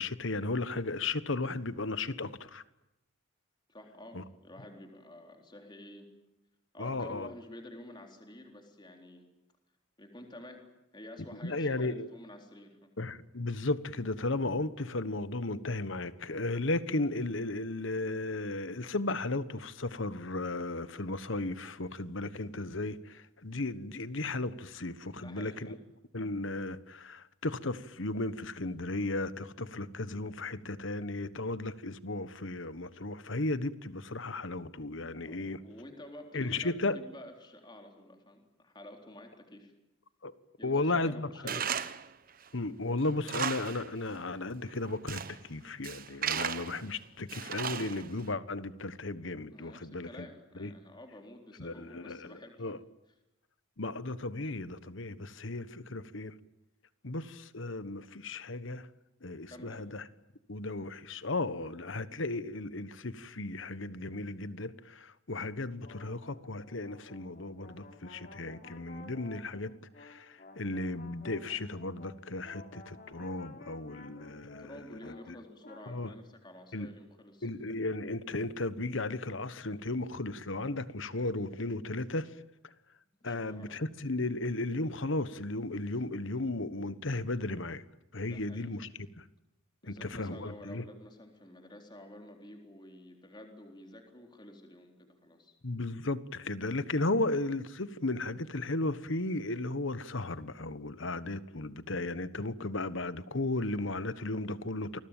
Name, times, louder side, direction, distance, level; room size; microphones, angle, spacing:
voice 1, 0.0-2.6 4.1-4.2 6.8-7.3 11.4-12.1 13.0-25.7 26.1-35.6 36.3-37.0 40.2-40.3 40.6-41.3 42.5-50.3 50.6-50.7 51.6-52.8 53.8-56.3 57.0-58.9 59.2-60.0 60.5-75.1 75.9-76.1 76.7-76.9 77.4-82.3 83.2-87.8 88.1-88.9 89.2-89.3 89.8-90.8 95.6-105.0, left 2 dB, 65° left, 1.3 m, -35 dB
voice 2, 3.7-6.1 6.7-9.3 10.0-10.7 10.9-12.9 25.1-25.8 35.3-39.7 40.6-41.7 49.5-52.7 59.5-59.8 74.6-77.5 83.2-83.8 88.2-88.9 89.8-95.6, left 1 dB, 20° left, 3.8 m, -50 dB
Tools, 41.5-42.1 42.5-42.6 43.1-43.9 44.1-44.2 44.8-45.4 45.8-46.8 47.3-48.2, right 8 dB, 45° right, 1.1 m, -35 dB
sound 1, 65.8-75.9, left 3 dB, 45° left, 4.0 m, -53 dB
28.5 x 21.0 x 9.1 m
head